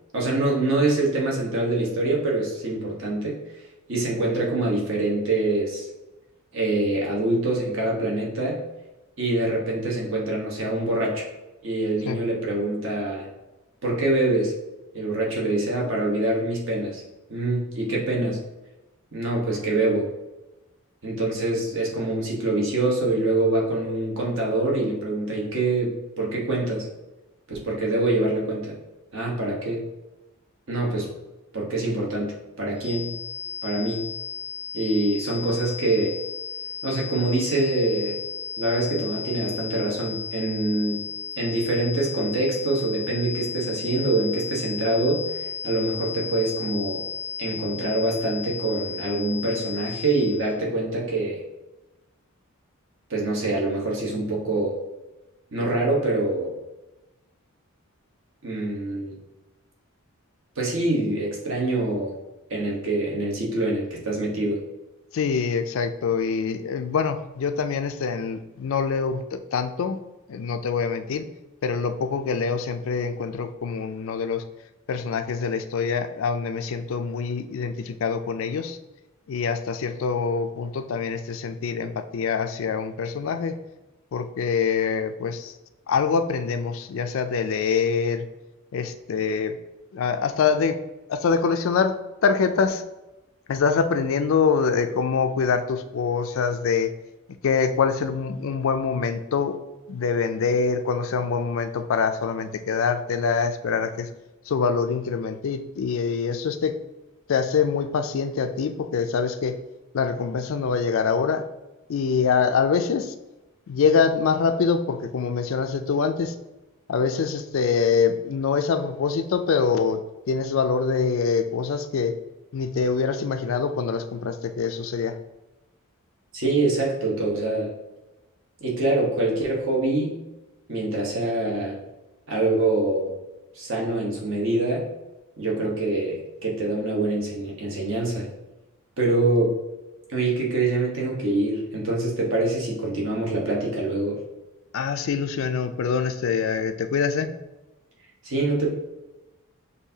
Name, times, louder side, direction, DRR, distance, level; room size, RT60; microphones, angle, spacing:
voice 1, 0.1-3.4 3.9-5.9 6.5-8.6 9.2-11.3 11.6-13.3 13.8-14.5 14.9-17.0 17.3-18.4 19.1-20.1 21.0-26.9 27.5-28.8 29.1-29.8 30.7-31.1 31.5-33.1 33.6-34.0 34.7-36.2 36.8-38.2 38.6-41.0 41.4-47.0 47.4-51.4 53.1-54.8 55.5-56.5 58.4-59.2 60.6-62.1 62.5-64.6 126.3-127.7 128.6-130.2 130.7-131.8 132.3-133.1 133.5-134.9 135.4-138.3 139.0-139.5 140.1-144.2 148.2-148.7, right 2 dB, 60° right, -2 dB, 1.1 m, -25 dB
sound 1, 32.8-50.5, left 7 dB, 20° right, 0.7 m, -35 dB
voice 2, 65.1-70.0 70.3-71.3 71.6-74.4 74.9-78.8 79.3-83.6 84.1-85.5 85.9-88.3 88.7-89.6 89.9-90.8 91.1-92.8 93.5-96.9 97.4-99.6 99.9-104.1 104.5-106.7 107.3-109.6 109.9-111.4 111.9-113.1 113.7-116.3 116.9-120.0 120.3-122.1 122.5-125.2 144.7-147.3, left 5 dB, 65° left, 9 dB, 0.3 m, -24 dB
6.3 x 2.7 x 2.8 m, 1.0 s
head